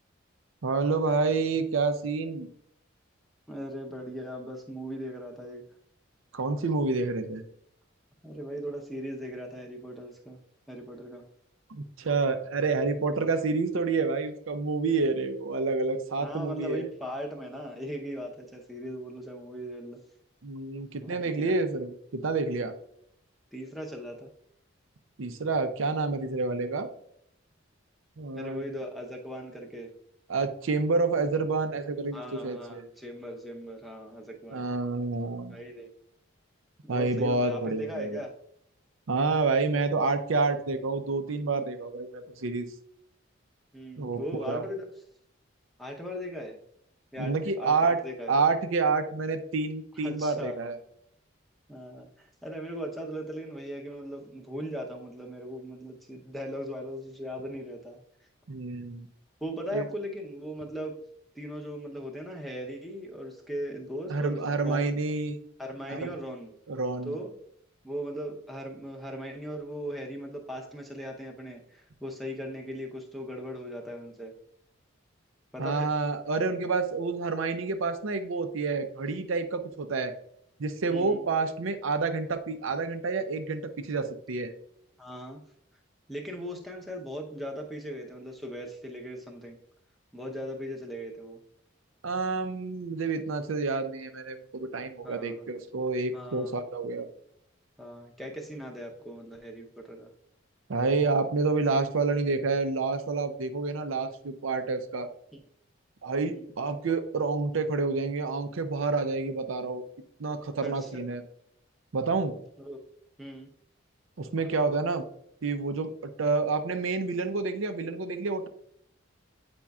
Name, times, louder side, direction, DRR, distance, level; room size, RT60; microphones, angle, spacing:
voice 1, 0.6-2.5 6.3-7.4 11.7-16.8 20.4-22.7 25.2-26.9 28.2-28.6 30.3-32.8 34.5-35.6 36.9-38.2 39.1-42.7 44.0-44.2 44.5-44.6 47.2-48.0 48.3-50.8 58.5-59.1 59.7-59.9 64.1-65.4 65.9-66.1 66.7-67.2 75.6-80.1 80.6-84.5 92.0-97.1 100.7-105.1 106.0-109.8 110.2-111.2 111.9-112.3 114.2-115.0 115.4-118.5, right 3 dB, 80° right, 8 dB, 0.6 m, -28 dB
voice 2, 3.5-5.6 8.2-10.4 10.7-11.2 16.2-20.0 21.0-21.5 23.5-24.3 28.3-29.9 32.1-34.7 35.5-35.9 36.8-38.3 43.7-44.8 45.8-46.6 47.1-48.3 50.0-50.6 51.7-58.0 59.4-60.9 61.3-64.8 65.6-66.5 67.0-67.3 67.8-74.3 75.5-75.9 80.9-81.2 85.0-85.4 86.1-89.6 90.1-91.4 95.0-95.4 96.1-96.5 97.8-100.1 105.3-105.4 106.2-106.5 110.6-111.0 112.6-112.8 113.2-113.5, equal, ahead, 0 dB, 0.7 m, -38 dB
8.6 x 5.2 x 2.3 m, 0.69 s
head